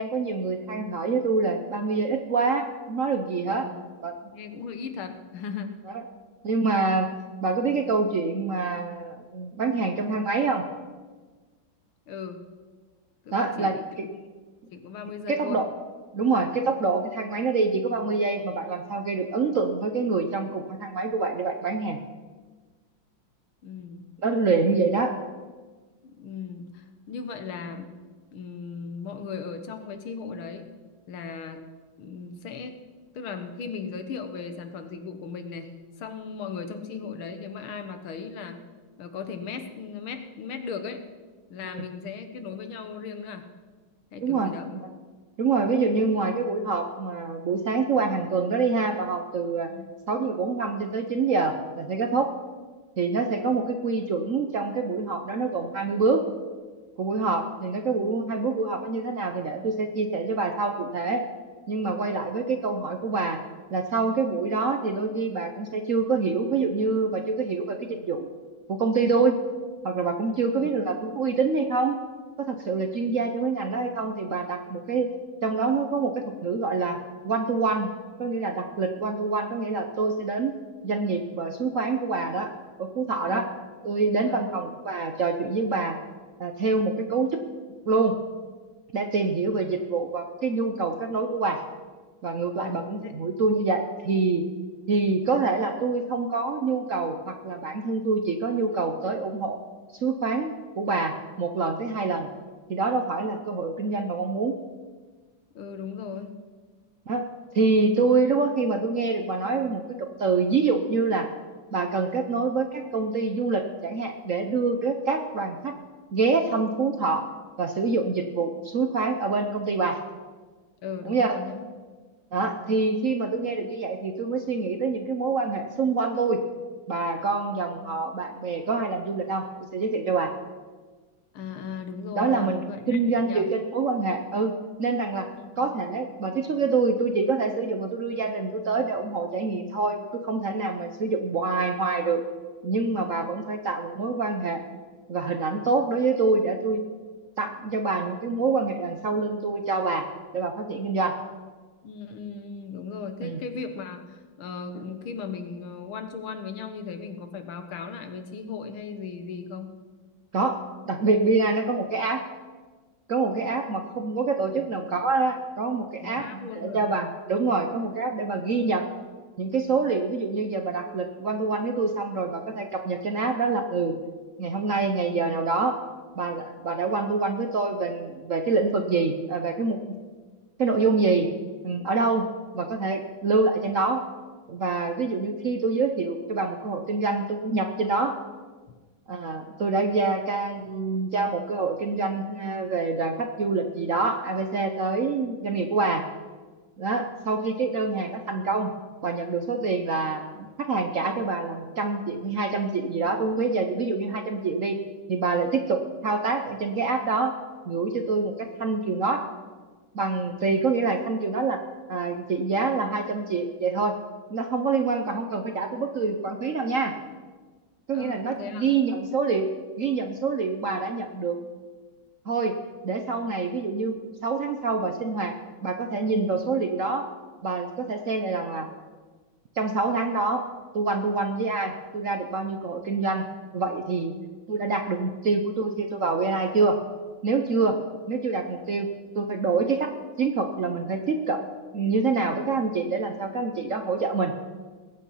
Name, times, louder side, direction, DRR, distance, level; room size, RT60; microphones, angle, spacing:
voice 1, 0.0-3.7 4.0-4.1 6.4-7.1 7.4-10.6 13.3-14.1 15.3-15.7 16.1-22.0 24.2-25.1 41.7-41.8 44.2-44.5 45.4-49.7 50.1-52.3 53.0-56.2 57.0-61.2 61.7-63.4 63.7-68.3 68.7-69.4 69.8-72.0 72.4-75.1 75.4-77.9 78.2-80.5 80.8-82.5 82.8-83.5 83.8-86.0 86.4-87.4 87.9-88.2 88.9-91.6 92.2-94.4 94.9-99.6 100.0-102.3 102.7-104.5 107.1-107.3 107.5-111.3 111.7-115.7 116.1-117.2 117.6-120.0 121.0-121.4 122.3-126.4 126.9-129.4 129.7-130.3 132.2-135.3 135.6-142.2 142.6-144.6 145.1-146.8 147.4-150.1 150.3-151.2 153.2-153.4 160.3-162.2 163.1-168.9 169.4-173.9 174.4-175.8 176.2-179.9 180.6-181.3 181.6-182.3 182.5-184.0 184.5-188.2 189.1-196.0 196.8-198.7 199.0-204.8 205.1-207.3 207.7-209.3 209.9-211.6 211.9-213.9 214.3-216.9 217.9-219.5 219.8-221.4 222.3-222.6 222.8-224.0 224.2-225.4 225.6-227.1 227.4-228.7 229.5-230.4 230.7-233.2 233.5-234.1 234.5-236.8 237.2-237.8 238.1-238.9 239.1-239.9 240.2-241.5 241.7-244.3, right 4 dB, 55° right, 6 dB, 0.9 m, -26 dB
voice 2, 3.5-3.9 4.3-5.8 12.1-12.5 13.3-14.3 14.7-15.6 23.6-24.1 26.0-27.9 28.3-30.7 31.1-31.6 32.0-32.8 33.2-35.7 36.0-38.6 39.0-41.0 41.5-43.5 44.1-44.7 49.7-49.9 70.5-70.7 83.3-83.6 84.3-84.5 92.6-93.2 105.6-106.3 120.8-121.6 122.4-122.6 131.3-133.5 135.4-135.7 151.8-159.7 164.5-164.7 166.0-166.9 217.9-218.7 234.1-234.2, left 6 dB, 80° left, 8 dB, 2.0 m, -37 dB
20.0 x 8.7 x 5.6 m, 1.4 s
omnidirectional pair, 2.3 m